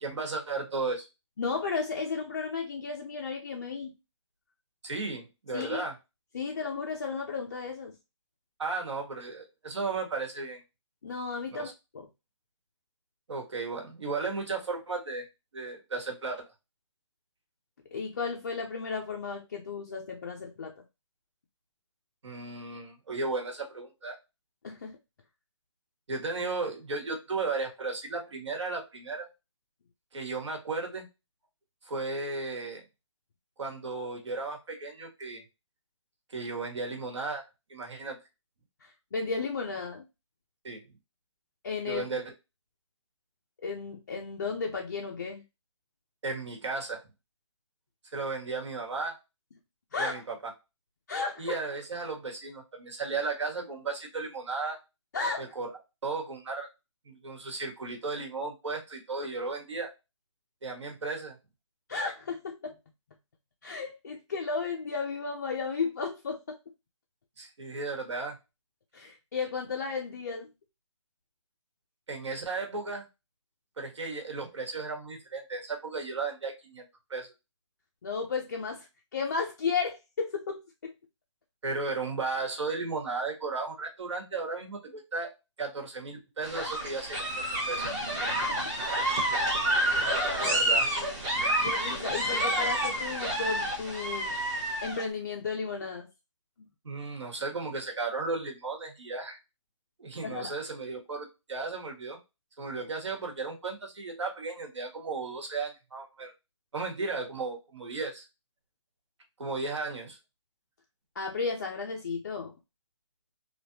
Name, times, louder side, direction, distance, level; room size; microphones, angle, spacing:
voice 1, 0.0-1.0 4.8-5.9 8.6-10.6 11.6-11.7 13.3-15.2 15.5-16.5 22.2-24.2 26.1-29.3 30.1-31.1 31.8-32.8 33.6-35.4 36.3-37.4 37.7-38.2 40.6-40.8 41.8-42.3 46.2-47.0 48.1-49.2 50.0-50.3 51.4-54.8 55.4-55.7 56.0-56.7 57.0-59.9 60.6-61.4 67.4-68.3 72.1-73.1 73.8-76.8 77.1-77.3 81.6-85.3 85.6-87.9 90.4-90.9 96.8-99.4 100.0-102.2 102.6-106.3 106.7-108.3 109.4-110.2, right 3 dB, 65° right, 1.5 m, -35 dB
voice 2, 1.4-3.9 5.5-5.8 6.3-8.0 11.0-11.7 11.9-12.1 17.9-20.8 24.6-25.0 38.8-40.0 41.6-42.1 43.6-45.4 49.9-50.2 51.1-51.6 55.1-55.5 61.9-62.8 63.6-66.6 68.9-70.5 78.0-80.9 88.5-88.6 89.7-90.0 90.4-90.6 91.0-91.1 91.6-94.3 94.8-96.1 100.2-100.5 111.2-112.5, left 5 dB, 35° left, 0.4 m, -34 dB
sound 1, 86.4-95.0, right 1 dB, 15° right, 0.8 m, -29 dB
3.3 x 2.6 x 2.6 m
hypercardioid pair, 170°, 16 cm